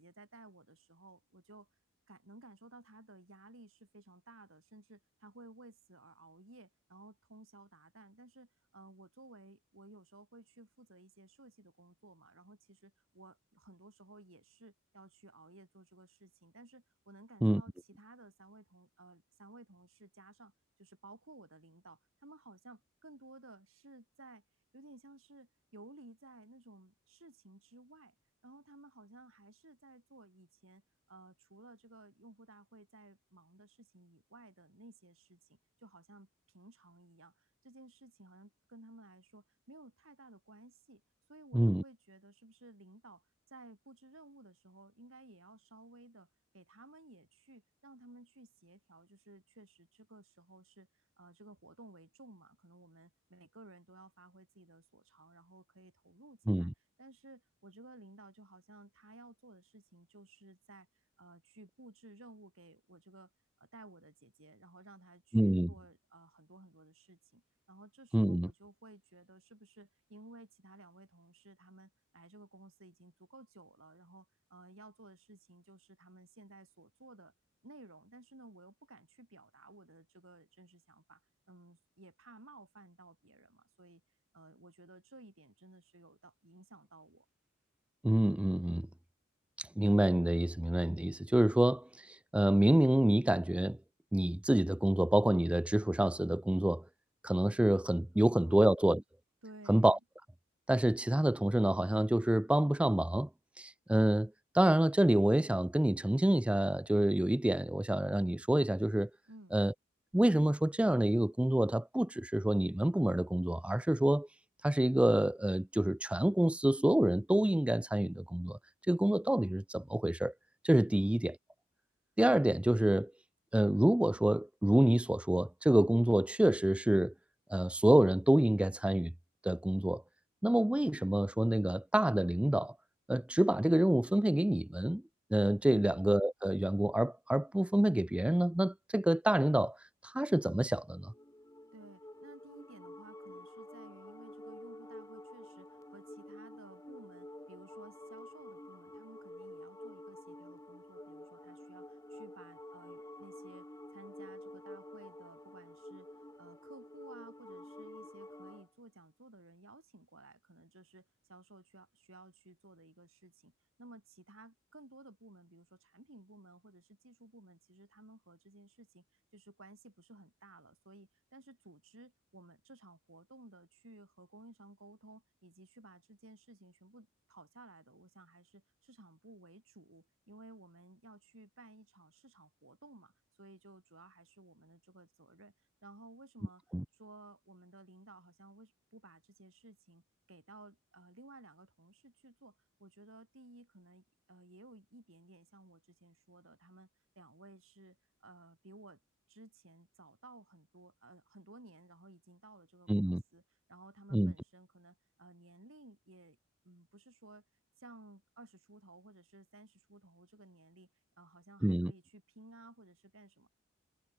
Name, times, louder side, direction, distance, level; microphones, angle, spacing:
voice 1, 0.0-1.7 2.1-20.5 20.8-24.4 24.7-28.1 28.4-30.8 31.1-41.0 41.3-43.2 43.5-46.3 46.5-56.7 57.0-60.9 61.2-63.3 63.6-67.4 67.7-77.3 77.6-81.2 81.5-84.0 84.3-87.3 98.2-98.6 99.4-100.0 109.3-109.6 120.9-121.3 135.7-136.1 141.7-156.1 156.4-163.5 163.8-169.0 169.3-183.1 183.4-185.5 185.8-186.6 186.9-190.0 190.3-196.9 197.2-199.0 199.3-203.4 203.7-206.4 206.6-207.4 207.8-210.9 211.2-213.5, right 2 dB, 80° right, 3.3 m, -57 dB
voice 2, 65.3-65.7 68.1-68.5 88.0-88.9 89.8-93.8 94.1-96.8 97.2-99.0 99.7-100.0 100.7-103.3 103.6-109.1 109.5-109.7 110.1-114.3 114.6-118.6 118.9-120.3 120.6-121.4 122.2-123.1 123.5-127.1 127.5-129.1 129.4-130.0 130.4-132.7 133.1-135.0 135.3-139.8 140.1-141.1 186.7-186.8 202.9-203.2 204.1-204.3 211.6-211.9, right 1 dB, 5° right, 0.3 m, -28 dB
sound 1, 141.1-158.7, left 1 dB, 15° left, 2.0 m, -50 dB
head